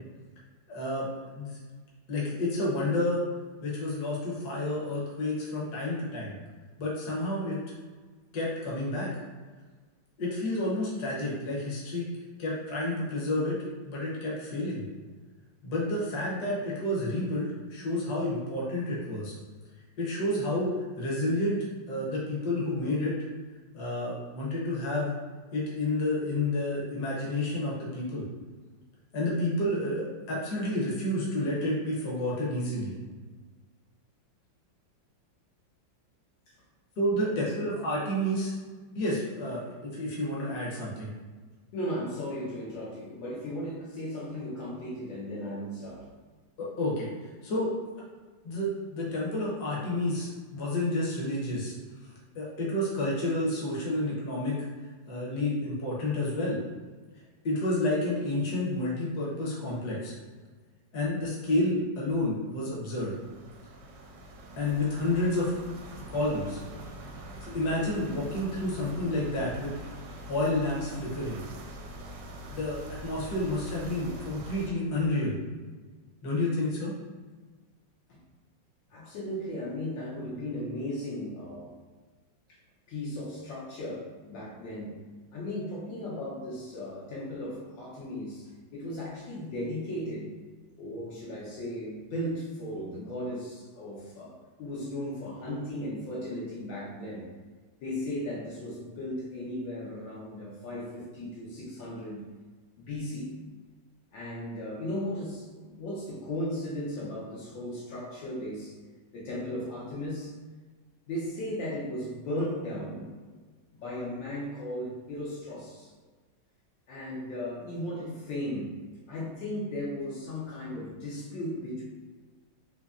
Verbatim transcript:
uh, like it's a wonder which was lost to fire, earthquakes from time to time, but somehow it kept coming back. It feels almost tragic, like history kept trying to preserve it, but it kept failing. But the fact that it was rebuilt shows how important it was. It shows how resilient uh, the people who made it uh, wanted to have it in the in the imagination of the people, and the people uh, absolutely refused to let it be forgotten easily. So the Temple of Artemis, yes, uh, if if you want to add something. No, no, I'm sorry to interrupt you, but if you want to say something, you complete it and then I will start. O- Okay, so uh, the the temple of Artemis wasn't just religious; uh, it was cultural, social, and economically important as well. It was like an ancient multi-purpose complex, and the scale alone was absurd, and with hundreds of columns. So imagine walking through something like that with oil lamps flickering. The atmosphere must have been completely unreal. Don't you think so? Absolutely. I mean, that would have been amazing uh, piece of structure back then. I mean, talking about this uh, temple of Artemis, it was actually dedicated, or should I say, built for the goddess of uh, who was known for hunting and fertility back then. They say that this was built anywhere around uh, five fifty to six hundred B C. And uh, you know what is what's the coincidence about this whole structure? This the temple of Artemis. They say that it was burnt down by a man called Erostros, and uh, he wanted fame. I think there was some kind of dispute between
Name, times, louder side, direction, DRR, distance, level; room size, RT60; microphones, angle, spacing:
voice 1, 0.7-1.1 1.3-1.6 2.1-3.2 3.6-6.3 6.8-7.6 8.3-9.1 10.2-12.1 12.4-13.6 13.9-14.8 15.6-19.3 20.0-21.6 21.9-23.2 23.7-25.1 25.5-28.3 29.1-32.9 37.0-38.5 38.9-41.1 46.6-47.7 48.4-51.7 52.3-54.6 55.1-56.6 57.4-60.1 60.9-63.1 64.6-65.5 66.1-66.6 67.4-70.0 70.3-71.4 72.5-75.4 76.2-76.9, left 1 dB, 60° left, -5 dB, 1.4 m, -30 dB
voice 2, 37.1-37.5 41.7-46.1 78.1-78.2 78.9-81.7 82.9-85.0 85.3-90.3 90.8-94.3 94.6-97.3 97.8-102.2 102.8-103.3 104.1-108.7 109.1-110.3 111.1-113.1 113.8-115.9 116.9-118.7 119.1-121.8, left 1 dB, 80° left, -6 dB, 1.5 m, -36 dB
sound 1, 62.5-74.7, right 1 dB, 80° right, 1.2 m, -44 dB
4.0 x 2.8 x 2.4 m, 1.4 s
omnidirectional pair, 2.1 m